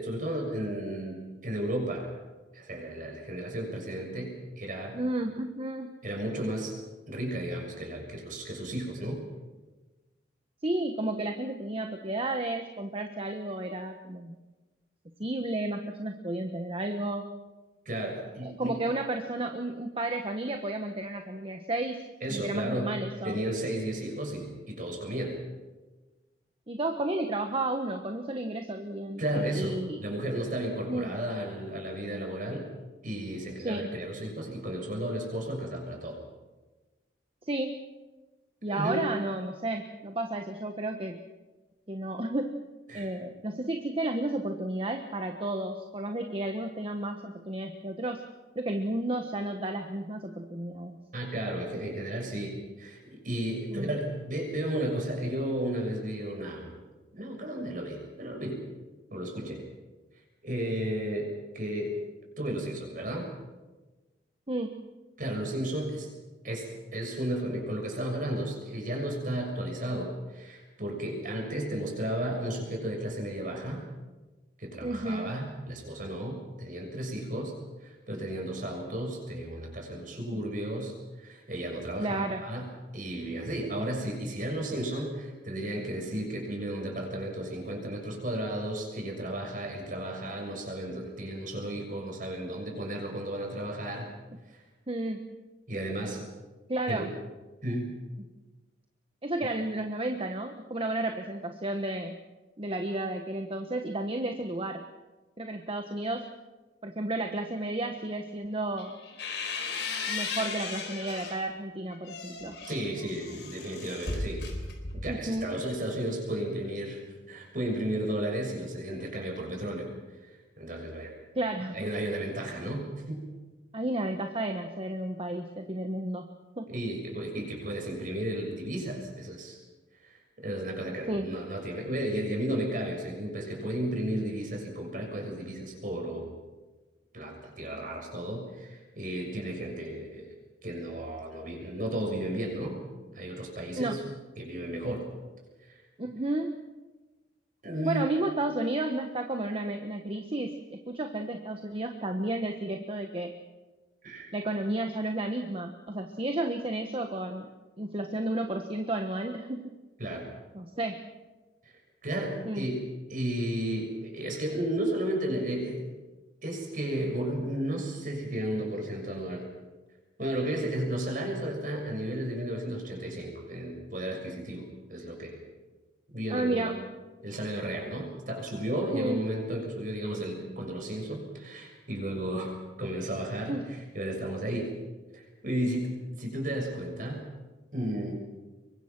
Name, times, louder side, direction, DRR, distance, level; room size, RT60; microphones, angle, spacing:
voice 1, 0.0-2.1 2.5-5.0 6.0-6.8 7.1-9.2 17.9-18.8 22.2-22.9 23.2-25.4 29.2-32.7 33.0-36.2 38.7-39.0 42.9-43.1 51.1-56.7 57.2-58.6 59.1-59.6 60.4-62.0 62.4-63.3 65.2-66.1 66.4-73.8 74.6-82.7 82.9-94.1 94.5-94.6 95.7-96.3 96.9-97.1 97.6-98.0 112.6-114.4 114.9-117.0 117.3-119.9 120.6-121.1 121.7-123.3 126.7-129.6 130.0-136.3 137.1-140.3 140.6-142.8 143.1-144.0 144.4-145.1 145.6-145.8 147.6-148.1 154.0-154.3 160.0-160.3 161.6-165.9 166.4-169.5 170.2-175.4 176.1-176.7 177.2-184.7 185.1-187.3 187.7-188.1, right 1 dB, 50° right, 1 dB, 7.0 m, -33 dB
voice 2, 4.9-5.9 10.6-14.3 15.2-17.3 18.4-23.4 26.7-30.0 30.9-31.1 33.6-33.9 37.4-37.8 38.6-41.2 41.9-42.5 42.9-48.2 48.5-51.0 53.7-54.0 64.5-64.7 74.8-75.3 80.3-80.4 82.0-82.4 94.9-95.2 96.7-97.1 99.2-102.2 102.6-104.8 105.4-106.2 106.8-108.9 110.1-112.6 115.1-115.5 121.3-121.9 123.7-126.3 126.6-126.7 131.1-131.3 143.7-144.0 146.0-146.5 147.8-153.3 154.3-157.5 157.8-159.7 160.5-161.0 162.4-162.7 176.3-176.8 178.9-179.2 183.5-183.7, right 1 dB, 30° right, 5 dB, 1.3 m, -32 dB
sound 1, 108.8-111.4 111.9-115.2, left 4 dB, 90° left, 4.2 m, -36 dB
25.0 x 23.5 x 6.1 m, 1.2 s
head